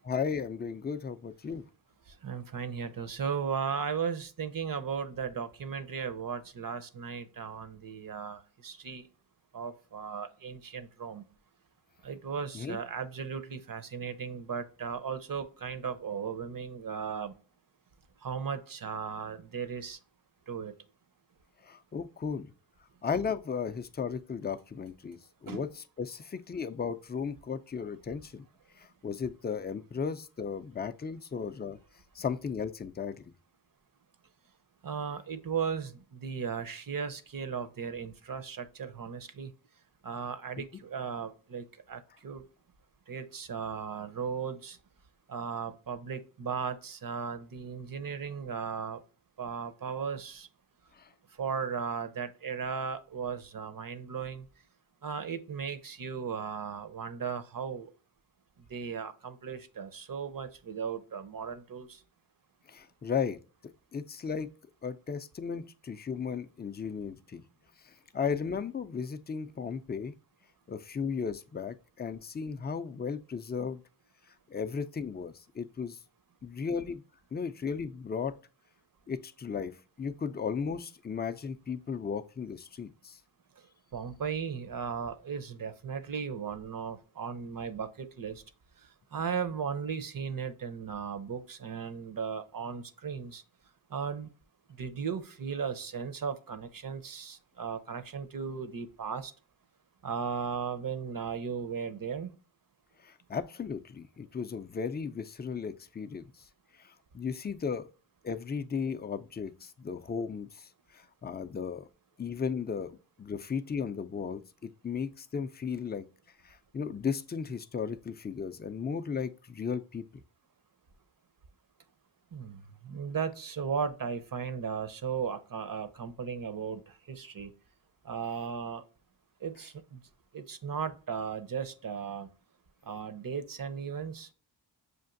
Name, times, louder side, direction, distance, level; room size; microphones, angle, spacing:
voice 1, 0.0-1.7 12.5-12.8 21.6-22.5 23.0-28.4 28.8-31.8 32.2-33.2 40.6-40.7 51.0-51.1 62.7-63.4 63.9-64.5 64.8-67.4 67.9-70.1 70.7-73.8 74.5-76.0 76.4-77.0 77.3-78.3 79.1-83.2 103.0-106.3 106.8-107.9 108.2-111.9 112.2-116.1 116.4-120.0, left 6 dB, 25° left, 0.4 m, -35 dB
voice 2, 2.1-9.0 9.5-11.2 12.0-17.3 18.2-20.0 20.5-20.7 25.5-25.7 34.8-39.5 40.0-42.4 43.1-44.8 45.3-49.0 49.4-50.5 51.4-54.4 55.0-57.9 58.7-62.0 83.9-88.4 89.1-93.4 93.9-94.3 94.8-99.3 100.0-102.3 122.3-126.8 127.1-127.5 128.0-128.8 129.4-130.0 130.3-132.3 132.8-134.3, right 6 dB, 50° right, 0.6 m, -36 dB
6.4 x 2.5 x 2.5 m
cardioid pair, 50°, 45 cm